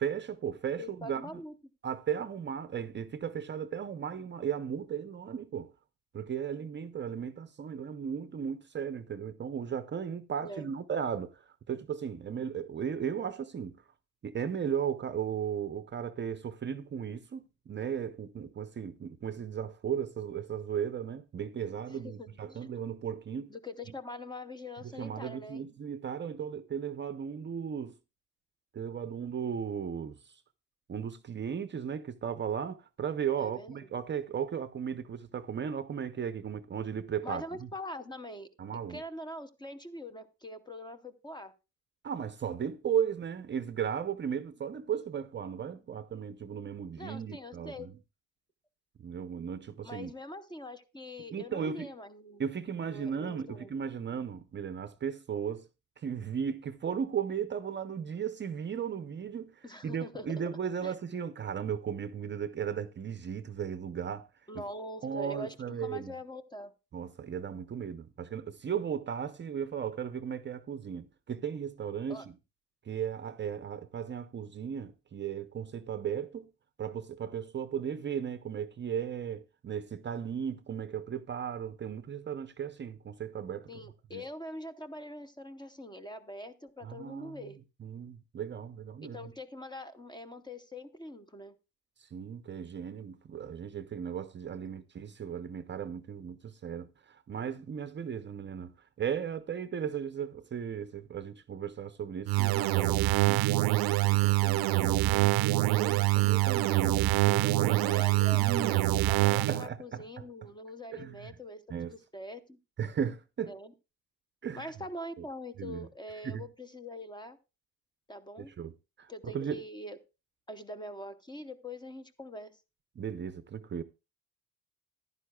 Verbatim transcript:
Fecha, pô, fecha o Paga lugar uma multa. até arrumar, é, é, fica fechado até arrumar e, uma- e a multa é enorme, pô. Porque é alimento, é alimentação, então é muito, muito sério, entendeu? Então o Jacan, em parte, ele É. não tá errado. Então, tipo assim, é melhor, eu, eu acho assim, é melhor o, ca- o, o cara ter sofrido com isso, né? Com, com com esse, com esse desaforo, essa, essa zoeira, né? Bem pesada do, do Jacan levando o porquinho, Do que ter chamado uma de vigilância chamada sanitária, de né? incidente sanitário, ou então ter levado um dos ter levado um dos um dos clientes, né, que estava lá para ver, É ó, ó, como é, verdade. ó, que, é- ó que a comida que você está comendo, ó como é que é aqui, como é- onde ele Mas prepara. eu vou te falar também, Tá maluco. querendo ou não, os clientes viram, né? Porque o programa foi pro ar. Ah, mas só depois, né? Eles gravam primeiro, só depois que vai pro ar, não vai pro ar também, tipo, no mesmo dia Não, sim, e eu tal, né? sei. Entendeu? Não, tipo Mas assim. mesmo assim, eu acho que eu Então, não eu iria fico, mais eu no, fico no, no imaginando, eu fico restaurante. imaginando, Milena, as pessoas que vi, que foram comer, estavam lá no dia, se viram no vídeo, e, de- e depois elas assistiam, caramba, eu comi a comida da- era daquele jeito, velho, lugar. Eu fico, Nossa, eu acho que nossa, nunca mais eu velho. ia voltar. Nossa, ia dar muito medo. Acho que se eu voltasse, eu ia falar, "Ó, eu quero ver como é que é a cozinha. Porque tem Ó, restaurante que é, a- é a- fazem a cozinha que é conceito aberto para você, para a pessoa poder ver, né, como é que é, né, se tá limpo, como é que é o preparo. Tem muito restaurante que é assim, conceito aberto para sim, você. eu mesmo já trabalhei num restaurante assim, ele é aberto pra todo mundo Ah, ver. hum, legal, legal Então mesmo. tinha que mandar, é, manter sempre limpo, né? Sim, que a higiene, muito- a gente tem negócio de alimentício, alimentar é muito, muito sério. Mas, mas beleza, Milena. É até interessante você, você- você- a gente conversar sobre isso, mas eu vou ter que sair agora, que eu vou, vou dar uma olhada na cozinha, no- nos alimentos, ver se tá É, tudo certo, né? Mas tá bom então, Heitor. beleza. É, eu vou precisar ir lá, tá bom? Fechou. Que eu Outro tenho dia, que ajudar minha avó aqui e depois a gente conversa. beleza, tranquilo.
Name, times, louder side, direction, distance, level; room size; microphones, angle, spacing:
voice 1, 0.0-1.3 1.8-5.7 6.1-11.4 11.7-13.8 14.2-23.5 24.8-27.9 28.7-30.2 30.9-37.7 38.6-39.0 42.0-47.9 49.0-50.1 51.3-51.9 52.4-55.7 56.0-64.3 65.0-66.1 66.9-72.3 72.9-76.5 76.8-84.2 86.8-87.5 87.8-89.3 92.1-98.7 99.0-103.4 103.9-108.0 108.3-109.1 109.5-110.3 110.9-111.3 111.7-111.9 112.8-113.5 114.4-114.7 115.6-115.9 116.2-116.4 118.6-118.7 119.0-119.6 123.0-123.8, right 8 dB, 30° right, 0.6 m, -36 dB
voice 2, 0.8-1.5 10.4-10.7 21.9-22.8 23.5-25.7 33.4-33.9 37.2-38.5 38.7-41.5 47.0-47.9 49.8-52.4 52.9-53.7 59.6-60.3 60.8-60.9 64.5-66.7 72.1-72.3 83.7-87.6 89.0-91.5 94.6-94.8 107.8-108.4 108.9-111.6 111.9-112.6 113.4-113.7 114.5-117.4 118.1-118.5 119.1-120.0 120.5-122.5, left 1 dB, 10° left, 0.7 m, -43 dB
sound 1, 102.3-109.7, right 19 dB, 80° right, 0.6 m, -25 dB
14.5 x 11.0 x 2.3 m
cardioid pair, 145°, 36 cm